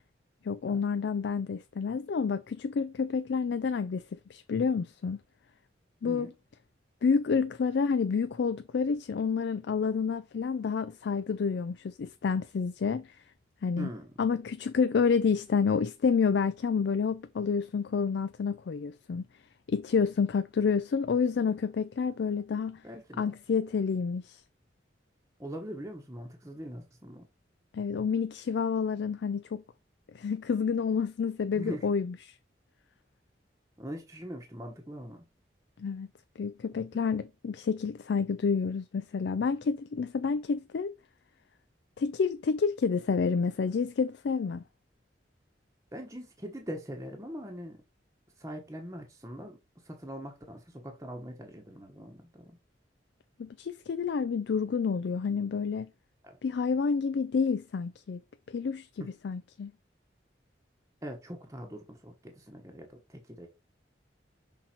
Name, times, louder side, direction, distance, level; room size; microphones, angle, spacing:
voice 1, 0.4-5.2 6.0-6.3 7.0-13.1 13.6-13.9 14.2-19.2 19.7-22.8 23.2-24.4 27.7-29.6 30.1-32.1 35.8-36.1 36.4-40.9 42.0-44.6 53.4-55.9 56.4-58.2 58.5-59.7, left 5 dB, 70° left, 0.4 m, -29 dB
voice 2, 6.0-6.3 13.8-14.1 22.8-23.4 25.4-27.2 31.5-31.8 33.8-35.3 36.7-36.9 45.9-47.8 48.4-49.6 49.8-52.6 56.2-56.4 59.0-59.1 61.0-63.5, equal, 15° right, 1.0 m, -42 dB
5.8 x 4.0 x 4.3 m
head